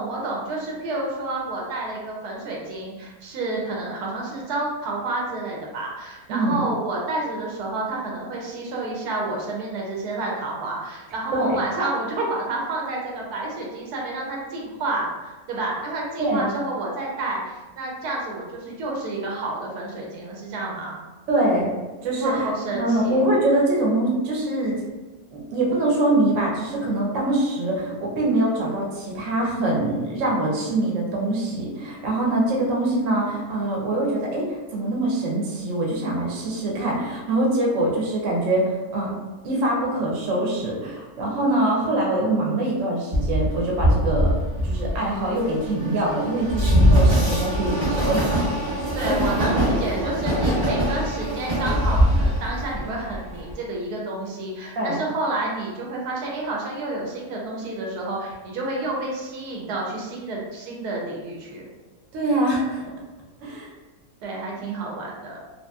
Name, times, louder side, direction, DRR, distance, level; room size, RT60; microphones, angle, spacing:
voice 1, 0.0-21.0 22.2-23.2 48.9-61.7 64.2-65.4, right 2 dB, 85° right, -2 dB, 1.2 m, -30 dB
voice 2, 6.3-6.6 11.3-11.6 16.2-16.5 21.3-21.7 22.0-22.4 22.7-24.8 25.3-39.1 39.4-44.3 44.6-48.3 48.6-48.8 49.1-49.7 50.0-50.3 50.6-50.9 54.8-55.0 62.1-62.8 63.4-63.7, right 1 dB, 65° right, -2 dB, 1.0 m, -24 dB
Train, 43.1-53.5, equal, 35° right, 1.0 m, -22 dB
2.8 x 2.6 x 2.2 m, 1.2 s
omnidirectional pair, 1.6 m